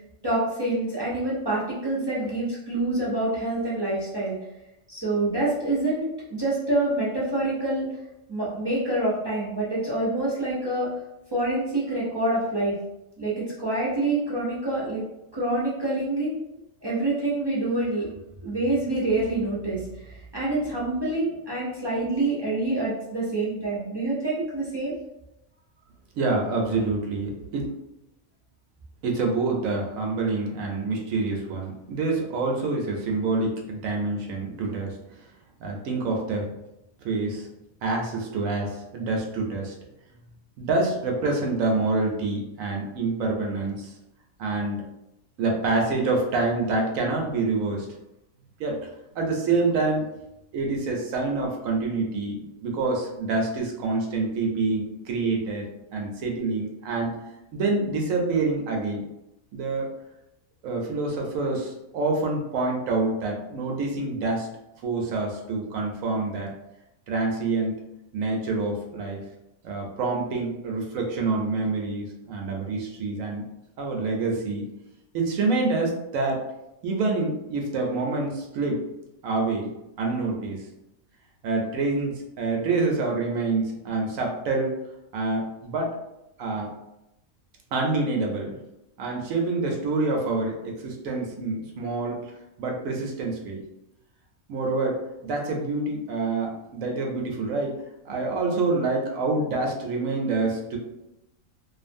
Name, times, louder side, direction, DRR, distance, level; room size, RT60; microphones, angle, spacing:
voice 1, 0.2-4.4 4.9-7.9 8.3-10.9 11.3-12.8 13.2-15.0 15.3-16.3 16.8-18.0 18.4-24.9, right 2 dB, 30° right, -8 dB, 0.5 m, -26 dB
voice 2, 26.2-27.6 29.0-34.9 35.6-36.5 37.0-37.5 37.8-39.7 40.6-43.9 44.4-44.8 45.4-47.9 48.6-48.8 49.1-50.0 50.5-57.2 57.5-59.0 59.5-59.9 60.6-64.5 64.8-66.5 67.1-67.7 68.1-69.2 69.6-73.4 73.8-74.6 75.1-76.4 76.8-78.8 79.2-79.7 80.0-80.6 81.4-84.8 85.1-85.9 86.4-86.7 87.7-88.6 89.0-92.2 92.6-93.6 94.5-97.8 98.1-100.8, right 3 dB, 80° right, 0 dB, 1.0 m, -27 dB
2.6 x 2.5 x 2.5 m, 0.90 s
omnidirectional pair, 1.4 m